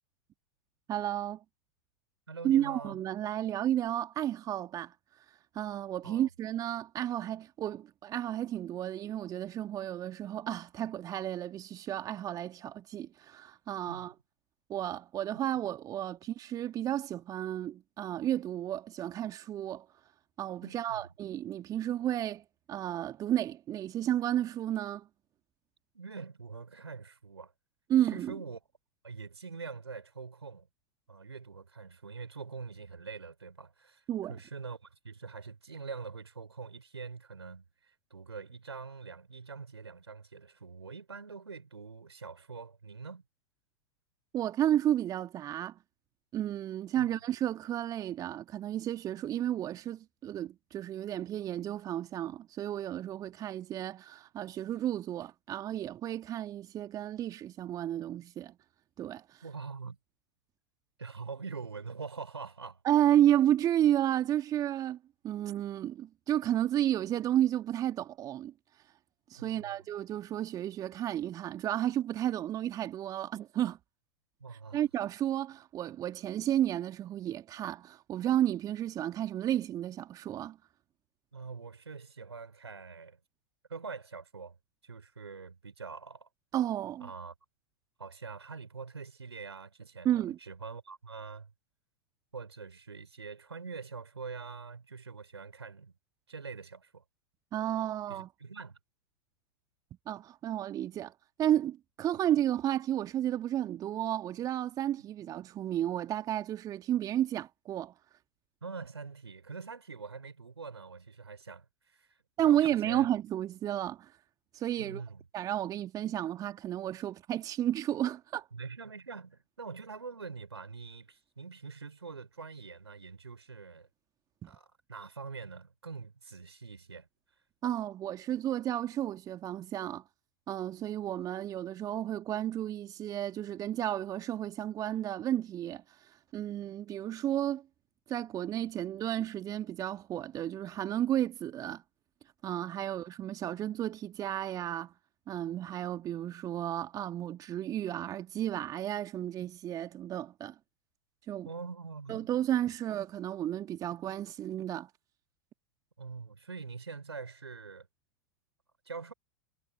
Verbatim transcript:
Hello，Hello，今天我你好。们来聊一聊爱好吧。呃，我平好，时呢，爱好还我我爱好还挺多的，因为我觉得生活有的时候啊太苦太累了，必须需要爱好来调剂。啊、嗯我我的话，我我平时比较喜欢呃阅读，喜欢看书。啊、我不知道嗯，你你平时会呃读哪哪些相关的书呢？阅读和看书啊，其实嗯。我也尽量在抽空啊、阅读和看书，因为做工已经很累了，对吧？可对。是呢，我其实还是尽量的会抽空，一天可能读个一章两一章节两章节的书。我一般都会读小说，您呢？我看的书比较杂，嗯，像人嗯文社科类的，可能一些学术，因为我是呃，就是有点偏研究方向，所以我有的时候会看一些呃学术著作，然后也会看一些跟历史相关的东西。对。哇，好有文化。呃，也不至于了，就是嗯，就可能自己有一些东西就不太懂，所以呢，嗯，就就说学一学，看一看，主要还是不太懂，东西太多了。但是哇。小说，我我前些年的时候也看，我不知道你平时喜欢看什么类型的小说。啊、我是喜欢看科幻小说，就是比较哦。啊、好像《哈利波特》系列啊，之前的嗯。《指环王》啊，或者是一些穿越小说呀，就是我喜欢看这类的小说，就是哦。科幻的。哦，那我理解。但是科幻这个话题我涉及的不是很多，我知道《三体》比较出名，我大概就是听别人讲过，啊，《三体》，可是《三体》我还没读过呢，我其实还想但我也没有找时间。很熟悉了，所以如果你嗯，想让我跟你分享的话，可能我说不太清楚。没事儿没事儿，那我就来问问你吧，你平您平时做的专研呢，研究是呃哪方面的？更仔细一些。哦，我是做教授学方向，嗯，所以我们有的时候会关注一些就是跟教育和社会相关的问题，嗯，比如说在国内前段时间比较火的就是寒门贵子，嗯，还有什么小镇做题家呀，嗯，还有比如说啊母职育儿鸡娃呀什么这些等等的，就都哦都算是可能我们比较关心的。哦，所以您现在是教授？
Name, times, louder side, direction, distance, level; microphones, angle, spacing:
voice 1, 0.9-1.4 2.4-4.9 5.5-14.1 14.7-19.9 20.4-25.1 27.9-28.3 34.1-34.4 44.3-45.8 46.3-58.5 59.0-59.4 62.8-65.0 65.2-68.5 69.3-73.8 74.7-80.6 86.5-87.1 90.0-90.4 97.5-98.3 100.1-101.1 101.4-107.9 112.4-114.1 114.5-115.0 115.3-118.5 124.4-124.5 127.6-130.0 130.5-135.8 136.3-137.6 138.1-141.8 142.4-144.9 145.3-150.6 151.3-151.5 152.1-154.9, right 11 dB, 25° right, 2.0 m, -32 dB
voice 2, 2.3-3.0 6.0-6.3 13.9-14.1 20.6-21.1 25.9-27.5 28.1-28.6 29.0-30.7 31.1-43.2 47.0-47.1 59.4-60.0 61.0-62.8 69.4-69.8 74.4-74.8 81.3-83.2 83.7-84.6 84.8-86.3 87.0-87.3 88.0-91.5 92.3-95.9 96.3-97.0 98.1-98.8 108.6-112.1 112.5-112.6 112.8-113.1 114.8-115.2 118.5-123.9 124.5-127.1 151.4-152.3 156.0-157.9 158.9-159.1, right 5 dB, 75° right, 3.5 m, -44 dB
figure-of-eight pair, 95°, 14 cm